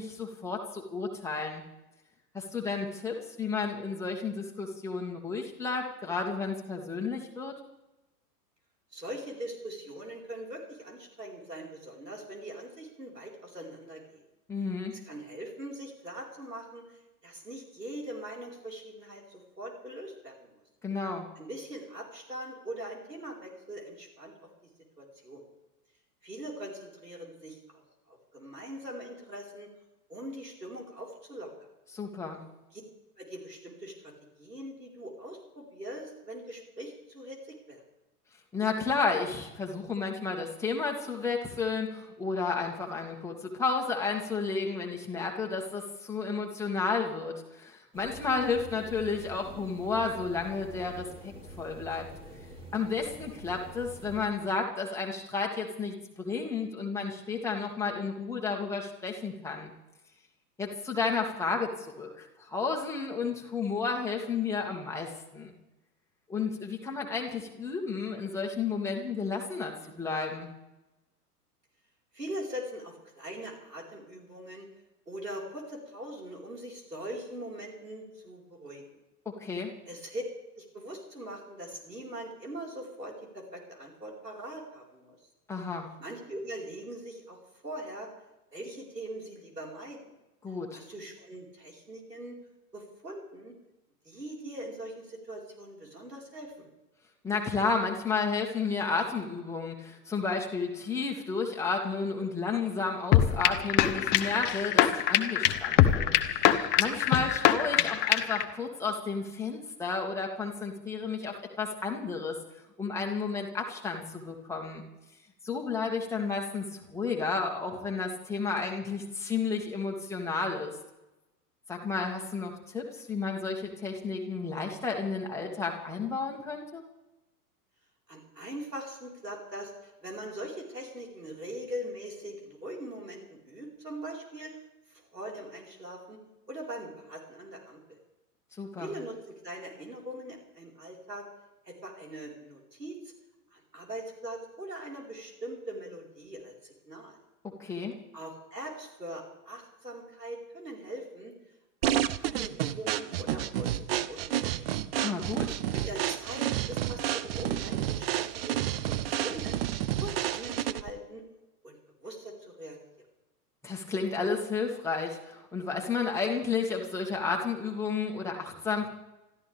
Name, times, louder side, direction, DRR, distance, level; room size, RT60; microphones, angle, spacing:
voice 1, 0.0-1.6 2.3-7.5 14.5-15.0 20.8-21.3 31.9-32.4 38.5-51.3 51.6-52.1 52.7-59.7 60.6-65.5 66.3-70.5 79.4-79.7 85.5-85.9 90.4-90.8 97.2-106.2 106.8-112.4 112.8-114.8 115.4-120.7 121.7-126.8 138.6-138.9 147.4-148.0 155.0-155.5 163.6-168.9, left 4 dB, 5° left, -1 dB, 2.2 m, -32 dB
voice 2, 8.9-14.2 15.1-17.0 17.2-20.5 21.4-24.3 25.0-25.4 26.2-29.7 30.1-31.5 32.7-32.8 33.2-34.1 34.4-37.4 37.7-37.8 69.8-69.9 72.1-74.7 75.1-79.0 79.9-80.2 80.5-85.2 86.0-87.4 87.6-88.1 88.5-90.2 90.7-92.4 92.7-93.6 94.0-96.7 128.1-134.5 134.9-136.2 136.5-138.0 138.8-139.2 139.4-141.2 141.6-143.1 143.5-147.2 148.1-151.3 151.8-154.7 155.7-159.6 159.9-161.2 161.6-162.8, right 1 dB, 85° right, -2 dB, 4.9 m, -42 dB
sound 1, 47.9-54.3, equal, 10° right, 2.9 m, -46 dB
sound 2, 103.1-108.4, left 12 dB, 25° left, 0.8 m, -24 dB
sound 3, 151.8-161.0, right 12 dB, 40° right, 0.6 m, -30 dB
26.5 x 13.5 x 3.5 m, 0.99 s
figure-of-eight pair, 100°, 47 cm